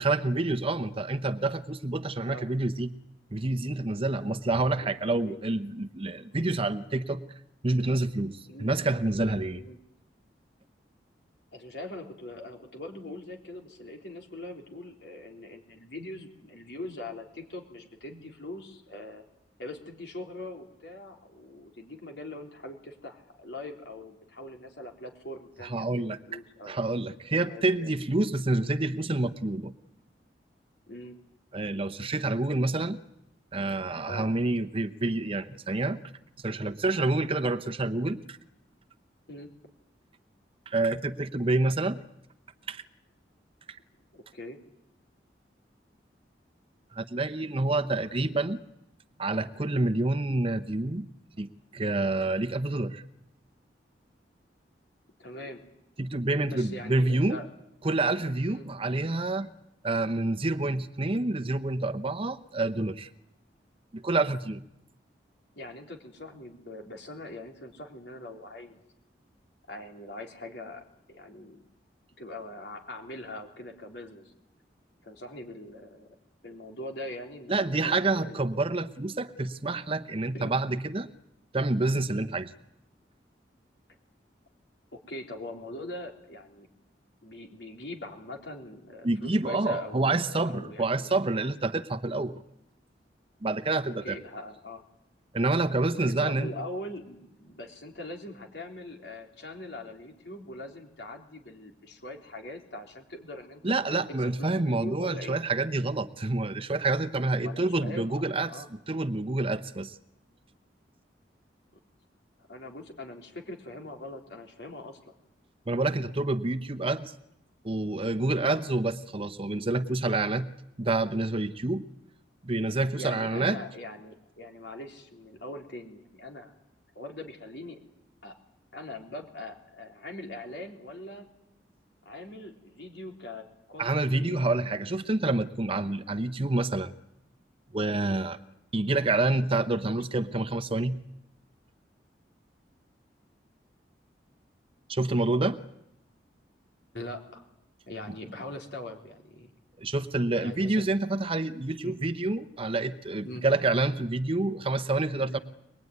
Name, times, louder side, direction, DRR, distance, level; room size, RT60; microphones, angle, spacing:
voice 1, 0.0-2.9 3.3-7.2 7.6-9.6 25.7-26.2 26.6-29.7 31.5-33.0 33.5-36.0 36.4-38.4 40.7-42.0 42.7-42.8 46.9-48.6 49.2-51.1 51.4-53.0 56.0-57.4 57.8-59.5 59.8-63.1 63.9-64.6 77.5-81.1 81.5-82.5 89.0-92.4 93.4-94.2 95.3-96.5 103.6-110.0 115.7-117.1 117.6-120.5 120.8-121.9 122.4-123.6 133.8-136.9 137.7-138.4 138.7-141.0 144.9-145.6 149.8-155.4, right 2 dB, 30° right, 10 dB, 0.9 m, -28 dB
voice 2, 4.8-5.4 8.5-8.7 9.5-9.8 11.5-19.2 19.6-26.8 27.3-27.9 28.6-28.7 30.9-31.1 34.1-34.3 39.3-39.5 44.1-44.6 55.2-55.7 56.5-57.5 58.5-58.7 65.6-68.8 69.7-71.6 72.2-74.3 75.0-76.1 76.4-78.5 80.3-80.5 84.9-86.7 87.2-91.1 92.0-92.2 94.0-94.8 96.0-103.7 104.2-105.3 107.4-108.7 112.5-115.1 118.4-118.6 123.0-126.5 127.0-127.8 128.2-128.4 128.7-131.3 132.0-134.4 138.0-138.2 146.9-147.5 147.9-149.5 150.3-150.9 151.8-152.0 153.2-153.4 155.3-155.4, left 1 dB, 75° left, 3 dB, 3.8 m, -42 dB
24.0 x 20.5 x 9.6 m, 0.83 s
head